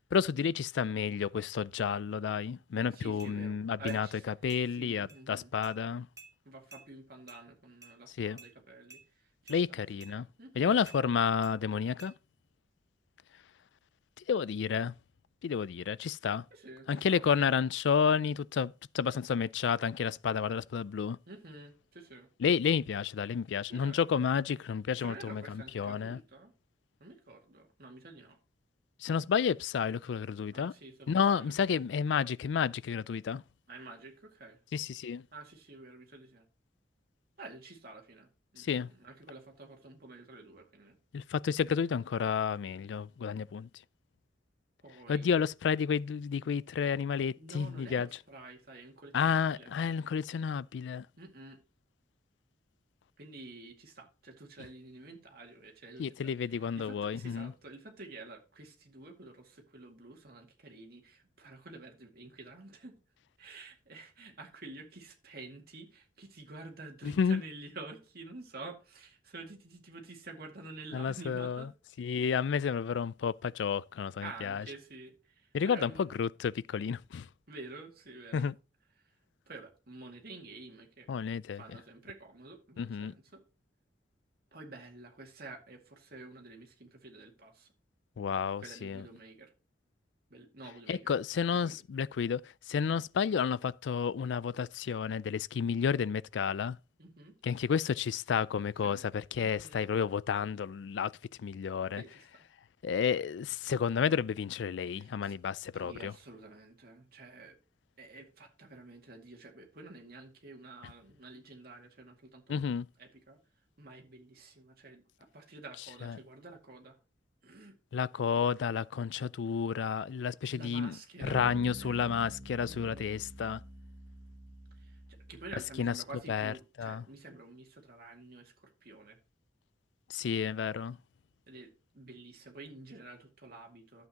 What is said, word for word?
Però su di lei ci sta meglio questo giallo, dai. Meno è Sì, più sì, è vero. mm, Eh, abbinato ai capelli, a, a sì, spada. va fa più in pandan con la Sì. spada e i capelli. Ci Lei è sta. carina. Mhm. Vediamo la forma demoniaca. Ti devo dire, ti devo dire, ci sta. Sì, sì, Anche le corna arancioni, tutta, tutta abbastanza matchata, anche la spada, guarda la spada blu. Mhm, sì, sì. Lei, lei mi piace, dai, lei mi piace. Non Eh, gioco Magic, non mi piace non molto era come questa anche campione. gratuita? Non mi ricordo. No, mi sa di no. Se non sbaglio è Psylocke quella gratuita. Sì, so per No, mi sa che è Magic, è Magic è gratuita. Ah, è Magic, ok. Sì, sì, sì. Ah, sì, sì, è vero, mi sa di sì. Eh, ci sta alla fine. Sì, Mm, anche quella fatta forse un po' meglio tra le due, quindi. il fatto che sia gratuito è ancora meglio, guadagna punti. Oddio, Poi... lo spray di quei, di quei tre No, animaletti, non mi è uno piace. spray, sai, è un Ah, collezionabile. ah, è un collezionabile. Mm-mm. Quindi ci sta, cioè tu ce l'hai in inventario e c'è il... Sì, te li vedi il quando fatto, vuoi. sì, Mhm. esatto, il fatto è che allora, questi due, quello rosso e quello blu, sono anche carini, però quello verde è inquietante. Eh, Ha quegli occhi spenti che ti guarda dritto negli occhi, non so, sembra ti, ti- tipo ti stia guardando Non lo nell'anima. so. Sì, a me sembra però un po' paciocco, non so, mi Anche piace. sì, Mi ricorda un però, po' Groot piccolino. vero? Sì, vero. Poi vabbè, monete in game che Oh, niente. fanno sempre comodo, in quel Mhm. senso. Poi bella, questa è forse una delle mie skin preferite del pass. Wow, Quella di sì. Widowmaker. Bell- no, Widowmaker. Ecco, se non, s- Black Widow, se non sbaglio hanno fatto una votazione delle skin migliori del Met Gala, Mhm. che anche questo ci sta come Sì. cosa, perché stai Mhm. proprio votando l'outfit migliore. Sì, ci sta. E secondo me dovrebbe vincere lei, a mani basse Sì, proprio. assolutamente. Cioè, è, è fatta veramente da Dio. Cioè, beh, poi non è neanche una, una leggendaria, cioè non è soltanto Mhm. epica, ma è bellissima. Cioè, a partire dalla coda, Cioè, cioè, guarda la coda. la coda, l'acconciatura, la specie La di maschera. ragno sulla maschera, sulla testa, Cioè, che poi in la realtà mi schiena sembra quasi più... Cioè, scoperta. mi sembra un misto tra ragno e scorpione. Sì, è vero. Ed è bellissima. Poi in generale tutto l'abito.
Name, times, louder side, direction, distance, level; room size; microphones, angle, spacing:
voice 1, 0.1-4.1 4.4-6.1 8.2-8.4 9.5-10.3 10.6-12.1 14.3-14.9 15.4-16.4 16.9-21.2 22.4-26.2 29.0-30.7 31.1-33.4 34.7-35.3 38.6-38.9 41.1-43.7 45.1-48.1 49.1-51.1 56.0-57.5 67.0-67.4 70.9-71.6 72.0-74.6 75.5-77.3 78.3-78.5 81.1-81.6 82.8-83.1 88.2-89.0 90.9-96.8 97.4-101.1 101.4-102.0 102.8-106.1 112.5-112.9 116.0-116.2 117.9-123.6 125.8-126.0 126.3-126.5 126.8-127.0 130.1-131.0, left 7 dB, 80° left, 0.3 m, -31 dB
voice 2, 2.9-4.3 4.7-5.5 6.4-10.8 16.5-17.2 21.3-22.3 23.7-24.0 24.9-26.5 27.0-28.4 30.5-31.5 33.7-34.6 35.3-36.4 37.4-41.0 42.7-42.8 44.8-45.3 47.4-49.7 51.2-51.6 53.2-63.0 63.4-71.7 74.2-76.2 77.5-78.5 79.0-79.1 79.5-81.1 81.6-83.4 84.5-87.7 88.6-89.5 90.3-91.1 91.5-91.8 97.0-97.4 98.8-99.0 99.4-99.8 101.9-102.4 104.8-105.3 105.7-107.6 108.0-112.6 113.0-113.4 113.8-117.0 117.4-117.7 120.5-121.4 121.8-122.2 122.6-123.1 124.7-129.2 131.5-131.7 131.9-134.1, right 2 dB, 55° right, 2.1 m, -49 dB
sound 1, 3.2-3.3 3.9-4.0 4.5-4.6 5.1-5.2 5.6-5.8 6.2-6.3 6.7-6.9 7.3-7.4 7.8-7.9 8.4-8.5 8.9-9.0 9.5-9.6 10.0-10.1 10.9-11.0 11.4-11.6 12.0-12.1, right 3 dB, 20° right, 1.6 m, -51 dB
sound 2, 121.2-126.0, right 1 dB, 40° right, 6.0 m, -47 dB
11.5 x 8.1 x 2.9 m
head